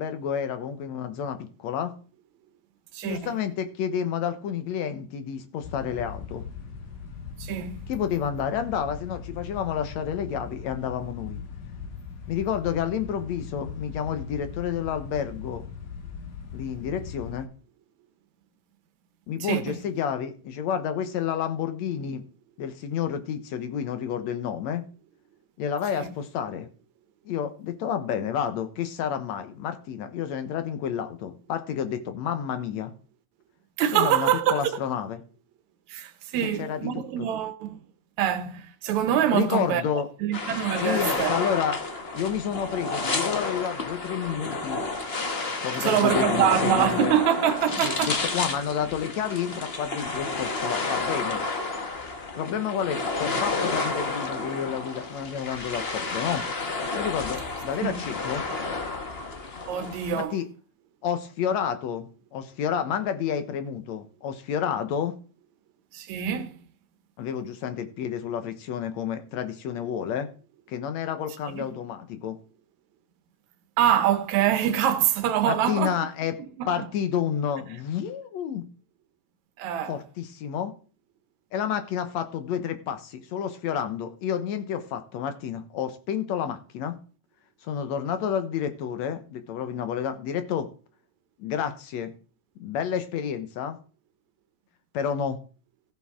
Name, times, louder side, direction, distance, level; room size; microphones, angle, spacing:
voice 1, 0.0-1.9 3.0-6.4 7.9-11.4 12.3-15.6 16.5-17.5 19.3-22.2 22.6-24.8 25.6-26.7 27.3-32.9 33.9-35.2 36.4-37.3 39.3-40.1 40.8-41.8 42.1-44.9 45.6-47.1 47.7-51.4 52.4-56.4 56.9-58.4 60.1-60.5 61.0-65.1 67.2-70.3 70.7-72.4 75.4-76.3 76.7-78.7 79.9-80.7 81.5-87.0 87.6-90.7 91.4-92.1 92.6-93.8 94.9-95.4, left 8 dB, 70° left, 2.3 m, -30 dB
sound 1, 5.6-17.5, left 6 dB, 85° left, 3.1 m, -40 dB
voice 2, 7.4-7.8 19.4-19.8 25.9-26.1 33.8-34.7 35.9-37.8 38.2-39.8 40.2-41.4 45.8-48.1 57.8-58.0 59.7-60.4 65.9-66.6 71.6-71.7 73.8-75.9 76.4-76.7 79.6-79.9, right 10 dB, 75° right, 2.2 m, -25 dB
sound 2, 40.3-60.2, left 3 dB, 55° left, 0.6 m, -30 dB
15.0 x 7.9 x 3.7 m
omnidirectional pair, 3.3 m